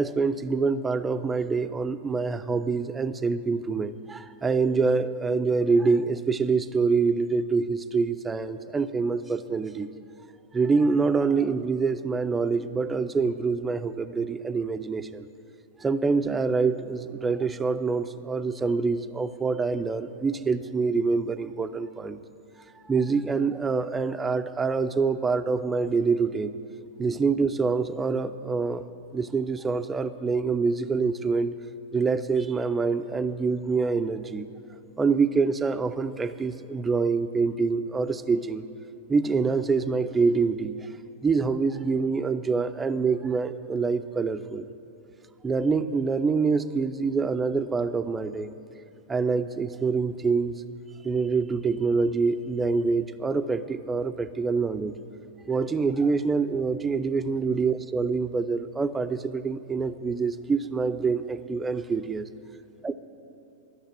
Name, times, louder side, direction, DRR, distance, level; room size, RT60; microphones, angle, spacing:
voice 1, 0.0-9.9 10.5-15.3 15.8-22.2 22.8-26.5 27.0-28.8 29.1-31.5 31.9-34.5 35.0-38.6 39.1-40.8 41.2-44.7 45.4-48.5 49.1-50.6 51.0-55.0 55.5-62.3 62.8-62.9, right 4 dB, 15° right, 9 dB, 0.5 m, -26 dB
13.0 x 6.7 x 9.0 m, 2.7 s
hypercardioid pair, 105°, 0 cm